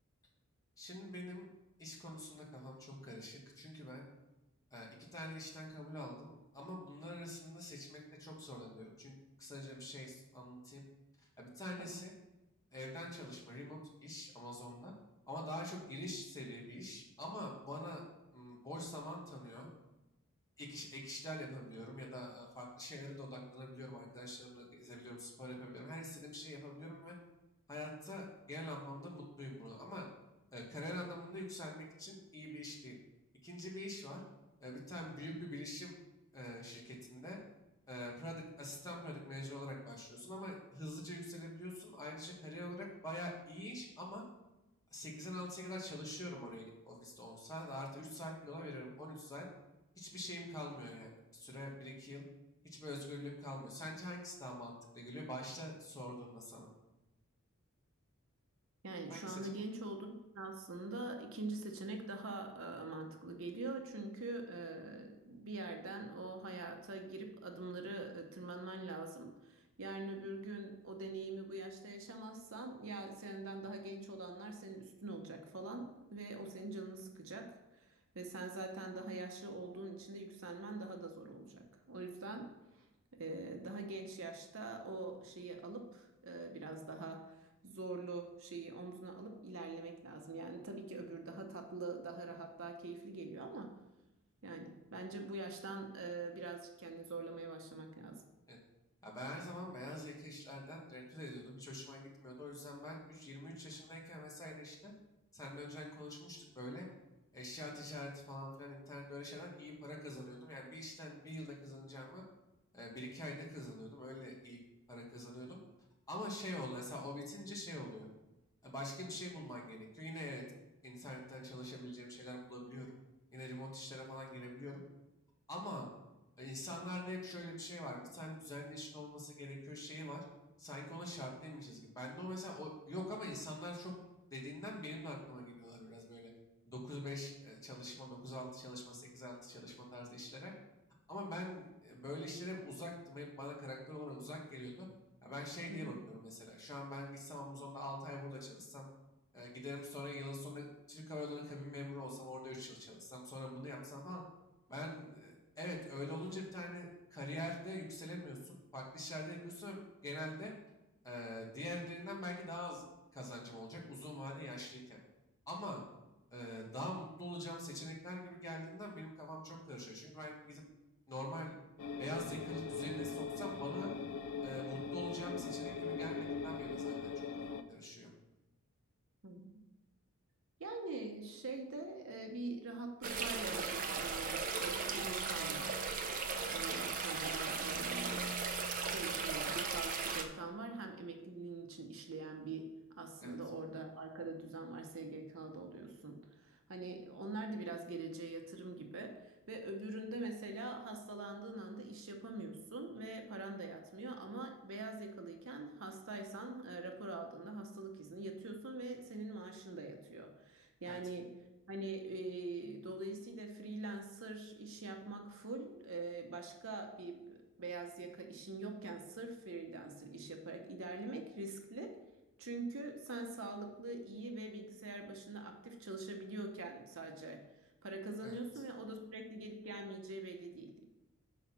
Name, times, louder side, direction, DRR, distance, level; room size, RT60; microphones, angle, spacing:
voice 1, 0.8-1.5 1.8-4.1 4.7-10.8 11.4-12.1 12.7-14.9 15.3-18.0 18.3-19.7 20.6-27.1 27.7-30.0 30.5-33.0 33.4-34.2 34.6-36.0 36.3-37.4 37.9-44.2 44.9-49.4 50.0-52.2 52.8-56.7 59.1-59.5 98.5-98.6 99.0-104.9 105.3-106.9 107.3-112.2 112.7-114.6 114.9-115.6 116.1-118.1 118.6-120.4 120.8-122.9 123.3-124.8 125.5-125.9 126.4-130.2 130.6-133.9 134.3-136.3 136.6-140.5 141.1-144.9 145.2-148.8 149.3-154.2 154.7-160.5 161.0-162.8 163.1-165.0 165.5-165.8 166.3-170.6 171.1-171.5 172.0-173.9 174.4-178.1 193.2-193.4 210.8-211.0 228.2-228.6, left 1 dB, 15° left, -2 dB, 1.6 m, -46 dB
voice 2, 58.8-60.1 60.3-77.8 78.1-82.5 82.8-82.9 83.2-93.7 94.4-98.2 145.7-145.9 179.2-179.6 180.6-188.4 188.7-192.7 193.0-211.3 211.7-221.9 222.4-227.4 227.8-230.8, right 3 dB, 65° right, 4 dB, 0.9 m, -44 dB
sound 1, 171.8-177.6, left 5 dB, 80° left, 0.5 m, -41 dB
sound 2, 183.0-190.2, right 5 dB, 40° right, 0.7 m, -37 dB
6.4 x 5.0 x 5.8 m, 0.97 s
head